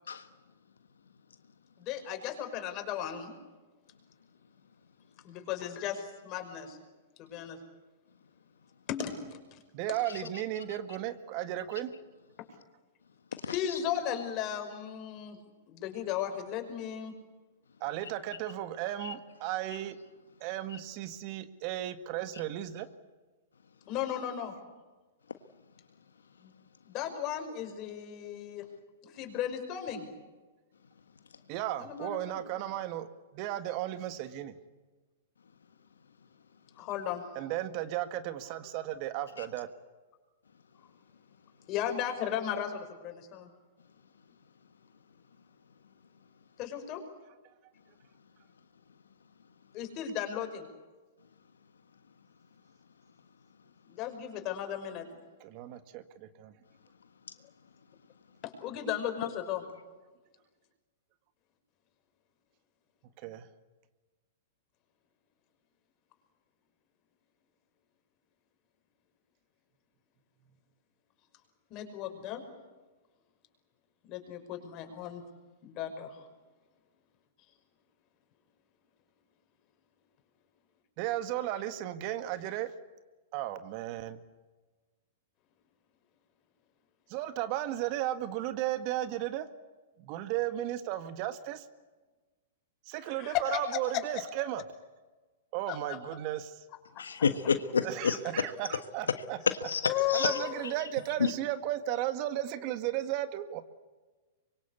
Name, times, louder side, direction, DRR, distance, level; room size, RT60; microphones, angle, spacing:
voice 1, 1.8-3.4 5.2-6.8 7.2-7.6 8.9-9.6 13.4-15.4 15.7-17.1 23.9-24.6 26.4-26.5 26.9-28.6 29.0-30.1 31.8-32.4 36.8-37.2 41.7-43.5 46.6-47.1 49.7-50.7 53.9-55.1 58.4-59.6 71.7-72.4 74.0-75.2 75.6-76.3 93.1-94.2 95.7-96.0 96.9-97.0 99.8-100.7, left 10 dB, 40° left, 5 dB, 5.6 m, -35 dB
voice 2, 9.7-11.9 17.8-20.0 20.4-22.9 31.5-34.5 37.4-39.7 55.4-56.5 63.2-63.5 81.0-82.7 83.3-84.2 87.1-89.5 90.0-91.6 92.9-94.6 95.5-96.5 97.8-99.4 100.1-103.6, right 13 dB, 45° right, 11 dB, 1.8 m, -35 dB
voice 3, 97.0-98.4 99.5-100.4 101.2-101.3, left 6 dB, 80° left, 10 dB, 1.5 m, -29 dB
25.5 x 23.0 x 8.3 m, 1.3 s
hypercardioid pair, 115°, 0 cm